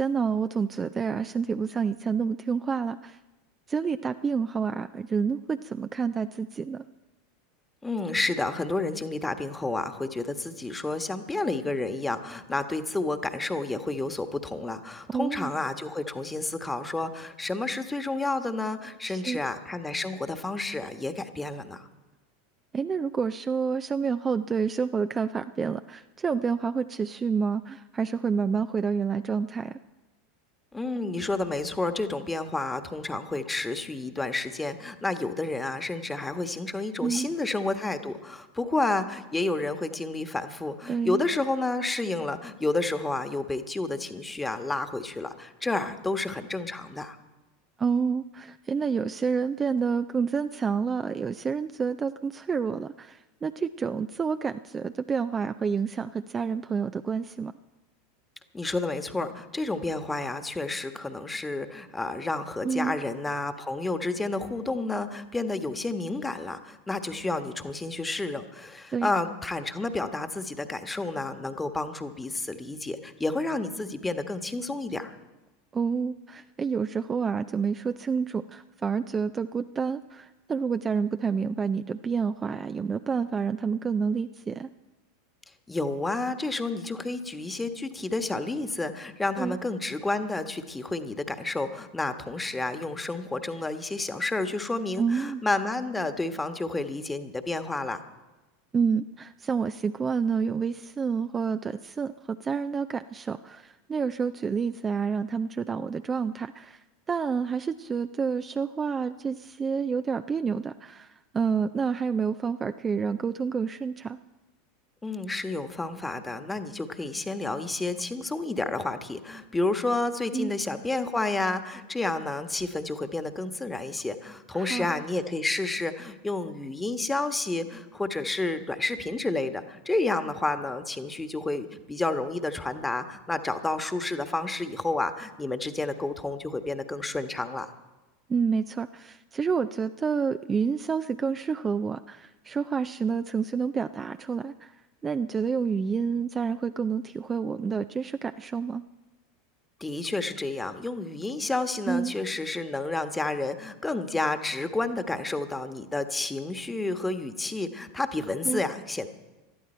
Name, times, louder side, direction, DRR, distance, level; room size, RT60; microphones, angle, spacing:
voice 1, 0.0-3.2 3.7-6.8 15.1-15.5 19.0-19.4 22.7-29.8 37.0-37.3 40.9-41.2 47.8-57.5 62.6-63.0 68.9-69.1 75.7-84.7 89.4-89.6 95.0-95.4 98.7-106.8 107.1-114.2 120.3-120.5 124.5-125.0 138.3-144.8 145.0-148.8 151.9-152.1 158.4-158.7, right 6 dB, 25° right, 9 dB, 0.5 m, -29 dB
voice 2, 7.8-21.9 30.7-47.2 58.5-75.2 85.7-98.0 115.0-137.7 149.8-159.1, left 2 dB, 10° left, 8 dB, 1.4 m, -30 dB
19.5 x 13.0 x 4.4 m, 1.1 s
figure-of-eight pair, 85°, 0 cm